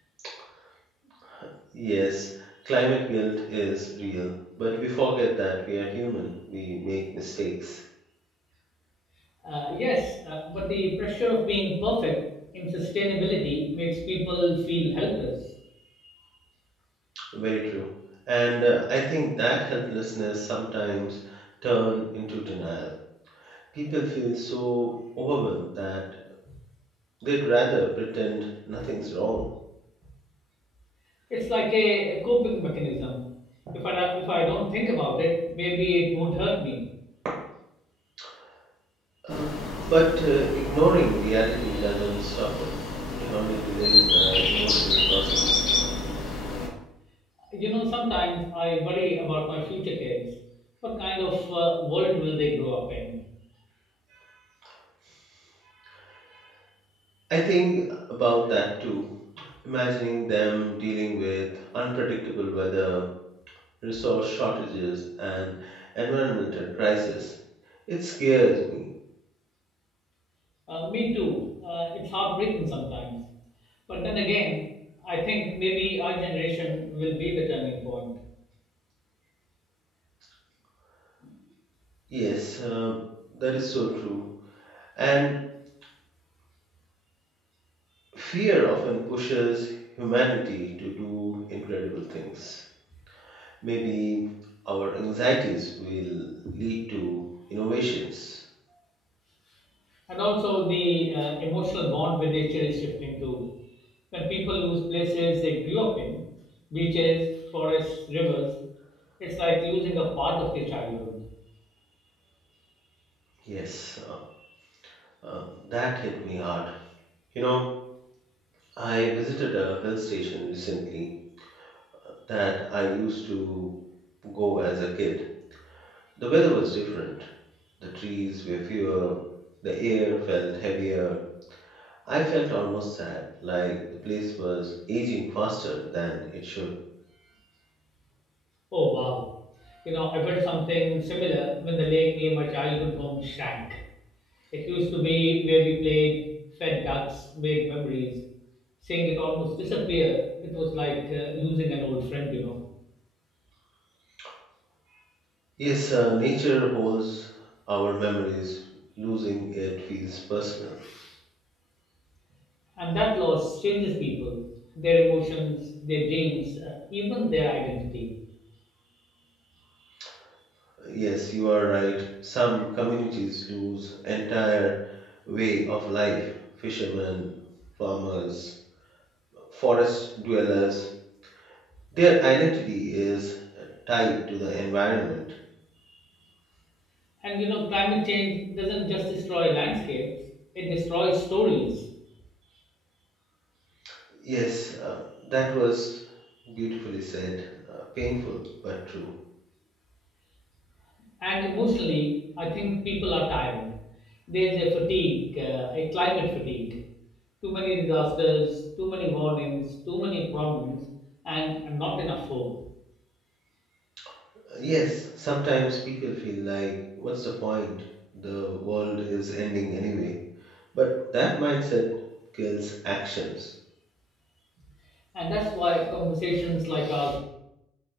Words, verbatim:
Yes, climate guilt is real, but we forget that we are human. We make mistakes. Uh, yes, uh, but the pressure of being perfect in sustainability makes people feel helpless. Very true. And uh, I think that helplessness sometimes turn into denial. People feel so overwhelmed that they'd rather pretend nothing's wrong. It's like a, a coping mechanism. If I do- if I don't think about it, maybe it won't hurt me. Uh, but uh, ignoring reality doesn't stop it. It only delays the emotional processing. You know, sometimes I worry about my future kids. What kind of uh, world will they grow up in? I think about that too. Imagining them dealing with unpredictable weather, resource shortages, and environmental crisis. It scares me. Uh, me too. Uh, it's heartbreaking sometimes. But then again, I think maybe our generation will be the turning point. Yes, uh, that is so true. And fear often pushes humanity to do incredible things. Maybe our anxieties will lead to innovations. And also, the uh, emotional bond with nature is shifting too. When people lose places they grew up in, beaches, forests, rivers, it's like losing a part of their childhood. Yes, uh, uh, that hit me hard. You know, I visited a hill station recently that I used to go as a kid. The weather was different. The trees were fewer, the air felt heavier. I felt almost sad, like the place was aging faster than it should. Oh wow. You know, I felt something similar when the lake near my childhood home shrank. It used to be where we played, fed ducks, made memories. Seeing it almost disappear, it was like uh, losing an old friend, you know. Yes, uh, nature holds our memories. Losing it feels personal. And that loss changes people, their emotions, their dreams, uh, even their identity. Yes, you are right. Some communities lose entire way of life. Fishermen, farmers, forest dwellers, their identity is uh, tied to the environment. And you know, climate change doesn't just destroy landscapes, it destroys stories. Yes, uh, that was beautifully said. Uh, painful but true. And emotionally, I think people are tired. There's a fatigue, uh, a climate fatigue. Too many disasters, too many warnings, too many problems, and not enough hope. Uh, Yes, sometimes people feel like, what's the point? The world is ending anyway. But that mindset kills actions. And that's why conversations like ours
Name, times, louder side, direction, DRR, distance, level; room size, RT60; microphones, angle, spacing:
voice 1, 1.7-4.3 4.6-7.8 16.0-16.1 17.3-17.9 18.3-22.9 23.4-24.9 25.2-26.0 27.2-29.4 33.7-33.8 38.2-38.5 39.2-39.5 39.9-42.7 43.2-45.6 55.1-55.2 55.8-56.5 57.3-57.8 58.1-59.0 59.4-63.0 63.8-67.3 67.9-68.8 82.1-83.0 83.3-84.2 84.6-85.3 88.1-92.6 93.1-94.2 94.6-97.2 97.5-98.4 113.5-114.2 114.8-114.9 115.2-116.7 117.3-117.6 118.7-121.0 121.5-121.7 122.3-123.7 124.2-125.1 125.7-127.3 127.9-129.1 129.6-131.1 131.6-133.7 134.0-136.7 154.2-154.3 155.6-158.6 159.0-160.7 170.0-170.1 170.8-171.9 172.2-177.3 177.8-178.5 179.5-180.9 181.4-181.6 181.9-185.2 193.8-193.9 194.2-196.0 196.5-198.4 198.6-199.1 214.4-217.8 218.1-220.1 220.4-220.9 221.1-221.8 222.3-223.5, right 2 dB, 60° right, -3 dB, 0.9 m, -27 dB
voice 2, 9.4-12.2 12.5-15.3 31.3-33.2 33.7-36.8 47.5-50.3 50.8-53.2 70.7-73.2 73.9-74.6 75.0-78.1 100.1-103.4 104.1-106.2 106.7-107.2 107.5-108.5 109.2-111.1 138.7-139.2 139.8-143.6 144.5-146.2 146.6-148.1 148.8-152.6 160.8-161.1 162.8-164.4 164.7-168.1 187.2-190.1 190.5-191.8 201.2-202.1 202.4-203.7 204.3-206.7 207.4-210.8 211.2-212.5 225.1-227.2, left 1 dB, 40° left, -4 dB, 1.4 m, -27 dB
sound 1, 39.3-46.7, left 2 dB, 70° left, 0.9 m, -26 dB
4.1 x 2.3 x 3.8 m, 0.80 s
cardioid pair, 145°, 0 cm